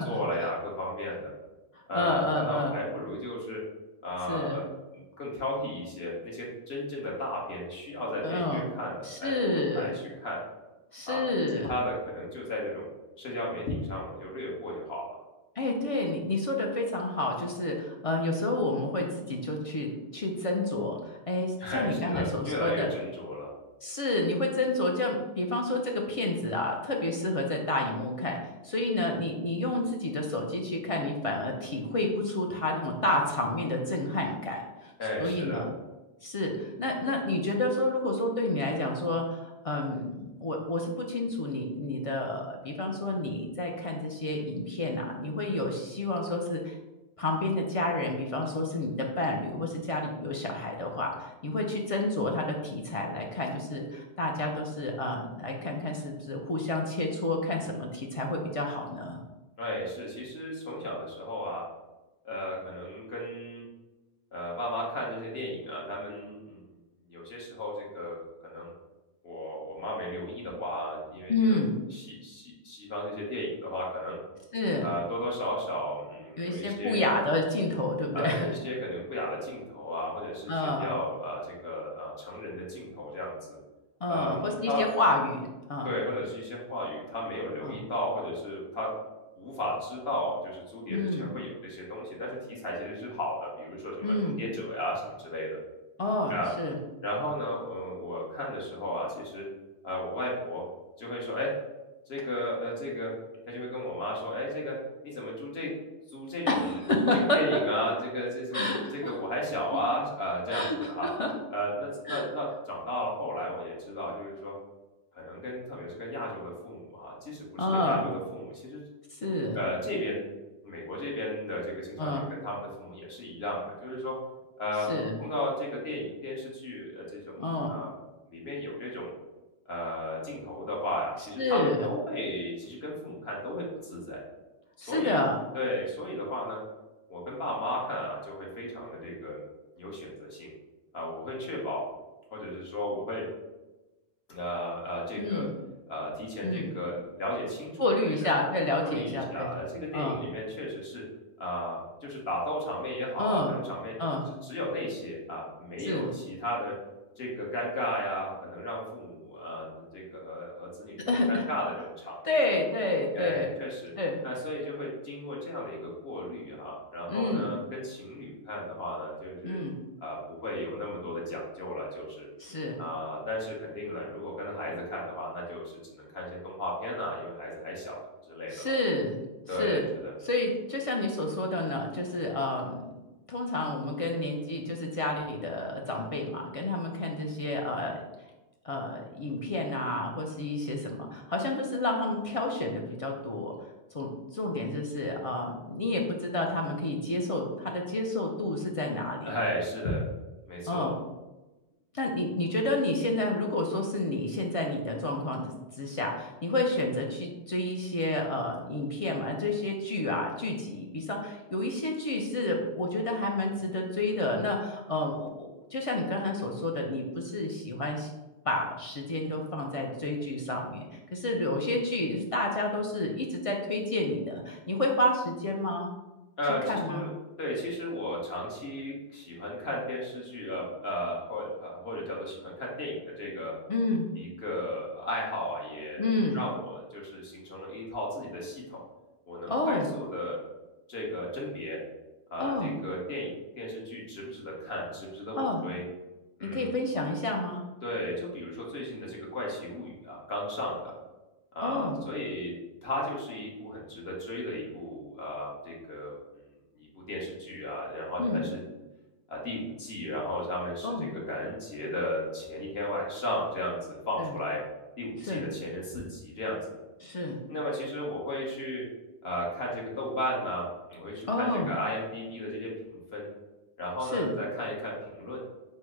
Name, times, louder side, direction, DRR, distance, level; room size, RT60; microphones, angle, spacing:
voice 1, 0.0-1.3 1.9-3.6 4.0-4.6 4.9-10.4 11.1-11.2 11.6-12.8 13.2-15.1 21.6-23.5 35.0-35.6 59.6-61.6 62.2-63.7 64.3-66.6 67.1-68.7 69.2-71.6 71.9-74.2 74.8-77.0 78.1-83.6 84.1-84.8 85.8-89.0 89.4-95.6 96.3-96.5 97.0-99.4 99.8-100.6 101.0-101.5 102.1-103.1 103.5-104.8 105.0-105.7 106.1-106.8 107.3-108.6 108.9-111.1 111.5-114.5 115.1-118.8 119.5-120.3 120.6-124.1 124.6-124.9 125.2-127.4 127.7-127.9 128.3-129.1 129.7-134.2 134.8-135.2 135.5-136.6 137.1-139.4 139.8-140.5 140.9-141.8 142.3-143.2 144.3-145.5 145.9-147.7 148.2-148.3 148.8-151.0 151.4-153.9 154.4-156.7 157.2-162.4 163.1-163.9 164.2-169.6 170.0-172.3 172.8-178.7 179.5-180.1 199.2-200.1 200.5-200.9 226.4-226.6 226.9-227.1 227.4-233.5 234.1-236.1 236.3-238.8 239.3-240.4 240.9-241.8 242.3-245.8 246.4-246.7 247.8-251.0 251.5-256.2 256.8-258.6 259.3-264.6 265.0-266.6 267.5-268.8 269.2-273.3 273.8-275.4, left 1 dB, 65° left, -3 dB, 1.3 m, -34 dB
voice 2, 1.7-2.7 4.3-4.6 8.2-8.6 9.0-9.9 10.9-11.7 15.6-22.9 23.8-34.9 35.2-35.7 36.2-46.8 47.2-59.2 71.3-71.7 74.5-74.9 76.4-78.5 80.5-80.9 84.0-85.9 87.6-87.8 90.9-91.3 94.0-94.4 96.0-96.8 106.5-107.8 108.5-109.1 110.5-111.3 112.1-112.2 117.6-118.1 119.2-119.6 122.0-122.3 124.9-125.2 127.4-127.7 131.4-131.9 134.8-135.4 145.2-145.5 146.4-146.7 147.8-149.5 149.9-150.2 153.2-153.5 154.0-154.2 155.9-156.1 161.1-161.5 162.2-163.5 164.0-164.2 167.1-167.5 169.4-169.8 172.4-172.8 178.5-179.2 179.6-179.8 180.2-182.9 183.3-188.0 188.6-193.5 193.9-199.4 200.7-200.9 201.9-218.1 218.4-225.9 226.7-227.0 233.7-234.1 236.0-236.4 239.5-239.9 242.4-242.7 245.4-245.6 246.4-247.6 251.6-252.0 258.2-258.5 260.8-261.1 264.2-264.3 265.3-265.5 267.0-267.4 271.3-271.7 274.1-274.3, left 2 dB, 45° left, 0 dB, 0.4 m, -30 dB
4.5 x 2.1 x 4.6 m, 1.0 s
omnidirectional pair, 1.2 m